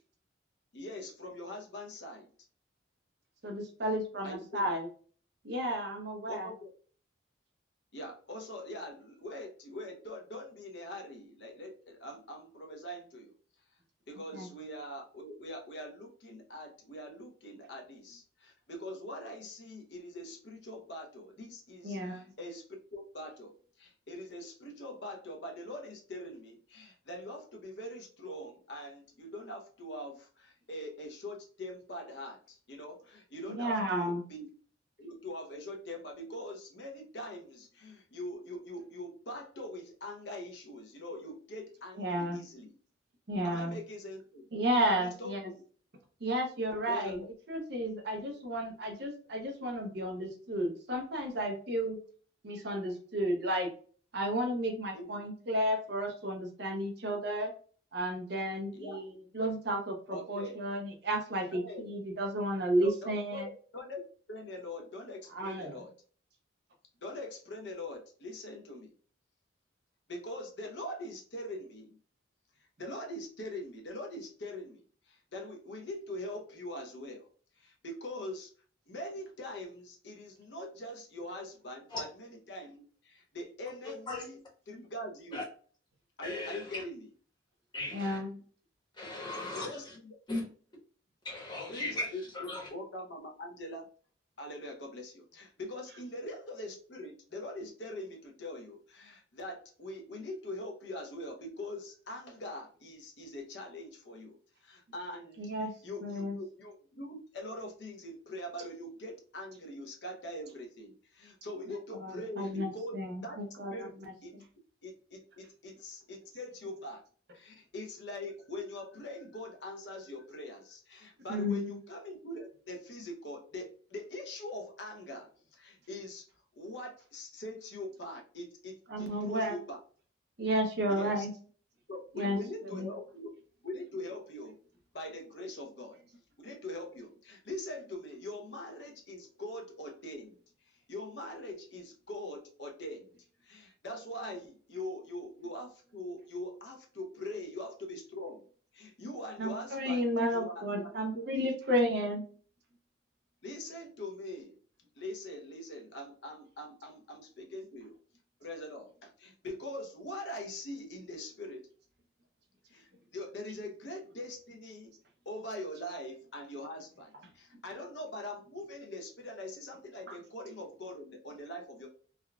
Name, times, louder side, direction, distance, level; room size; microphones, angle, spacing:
voice 1, 0.7-2.3 4.2-4.7 6.3-6.7 7.9-13.3 14.1-34.5 35.0-42.7 43.4-44.5 45.0-45.5 46.8-47.3 54.9-55.2 58.7-59.0 60.1-60.5 61.5-61.9 62.8-63.4 63.7-64.0 64.3-65.9 67.0-68.9 70.1-72.0 72.8-77.3 77.6-78.5 78.9-84.4 84.7-85.4 86.2-87.1 89.5-90.4 91.7-93.9 94.4-104.4 104.6-105.4 105.8-113.4 113.7-113.9 114.2-114.3 114.8-117.0 117.3-126.2 126.6-129.8 131.0-131.3 131.9-133.3 133.6-134.6 134.9-136.0 136.4-140.4 140.9-143.1 143.4-148.4 148.7-151.2 153.4-154.6 155.0-157.9 158.4-161.7 162.7-164.9 165.3-171.9, left 1 dB, 65° left, 0.7 m, -43 dB
voice 2, 3.4-4.9 5.4-6.5 14.3-14.5 21.8-22.3 33.5-34.2 42.0-42.4 43.3-43.8 44.5-45.5 46.2-52.0 52.4-53.7 54.1-57.5 57.9-63.5 65.3-65.8 87.9-88.3 105.4-105.7 106.0-106.4 111.7-113.9 121.3-121.8 128.9-129.6 130.4-131.3 132.2-132.4 132.7-132.9 149.4-152.2, equal, 60° right, 0.7 m, -32 dB
voice 3, 86.2-86.8 87.7-88.2 89.0-89.9 90.3-90.4 91.2-92.7, left 2 dB, 25° left, 1.0 m, -38 dB
3.5 x 2.3 x 2.3 m
head